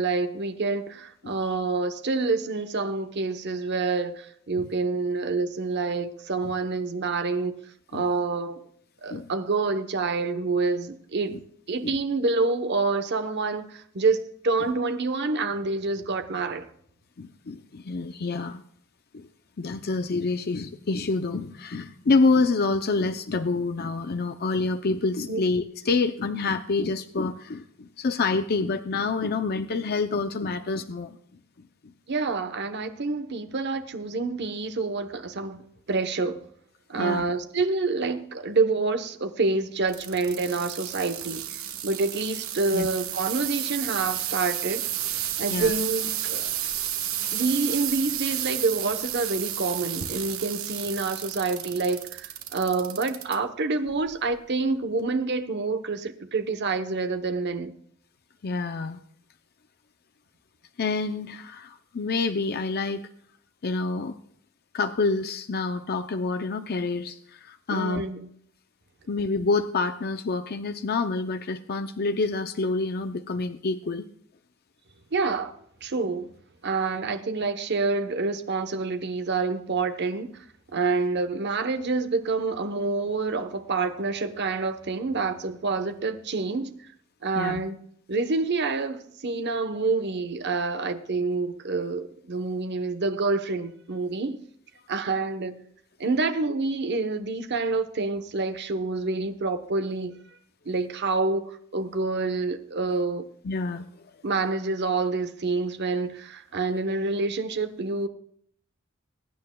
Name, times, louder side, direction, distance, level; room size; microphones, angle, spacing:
voice 1, 0.0-7.6 7.9-8.6 9.0-11.4 11.7-16.7 25.3-25.4 32.1-36.5 36.9-41.6 41.8-44.9 45.4-46.5 47.3-57.7 67.7-68.3 75.1-76.3 76.6-80.4 80.7-86.7 87.2-87.8 88.1-94.4 94.9-95.5 96.0-100.1 100.6-103.3 104.2-108.1, right 3 dB, 55° right, 1.0 m, -27 dB
voice 2, 17.2-18.6 19.1-19.3 19.6-31.2 37.0-37.2 42.7-42.9 45.5-45.7 58.4-59.0 60.8-63.1 63.6-64.1 64.7-68.0 69.1-74.1 87.3-87.6 103.4-103.9, left 3 dB, 50° left, 0.5 m, -27 dB
sound 1, 39.9-53.4 53.9-54.3 55.0-55.1, right 11 dB, 70° right, 1.2 m, -32 dB
22.0 x 9.6 x 2.3 m
head